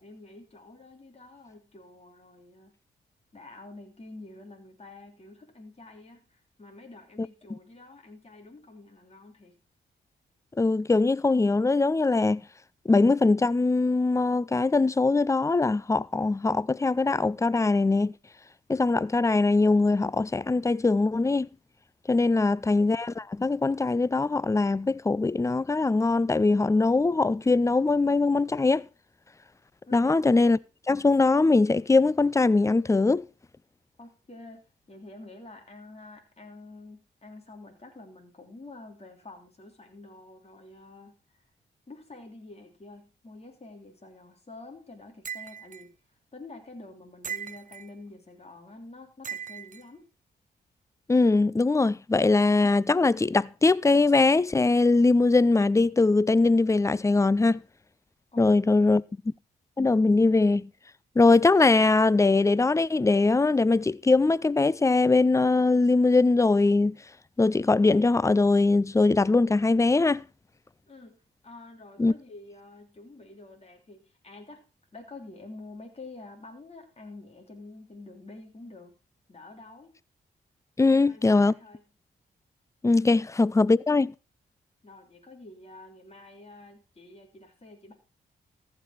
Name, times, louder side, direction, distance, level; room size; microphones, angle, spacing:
voice 1, 0.0-2.7 3.3-9.6 29.9-30.1 34.0-34.6 34.9-41.1 41.9-45.9 46.3-50.0 70.9-71.2 71.4-74.6 74.9-78.9 79.3-79.9 80.8-81.8 84.8-87.9, left 2 dB, 35° left, 3.2 m, -48 dB
voice 2, 10.6-12.4 12.9-18.1 18.7-21.5 22.1-28.9 29.9-30.6 30.9-33.2 51.1-57.6 58.4-59.0 59.8-60.7 61.2-66.9 67.4-70.2 72.0-72.1 80.8-81.5 82.8-84.1, left 3 dB, 15° left, 0.5 m, -22 dB
sound 1, 45.2-45.8 47.2-47.9 49.2-49.8, right 8 dB, 40° right, 0.8 m, -38 dB
14.5 x 5.5 x 5.9 m
supercardioid pair, 50°, 19 cm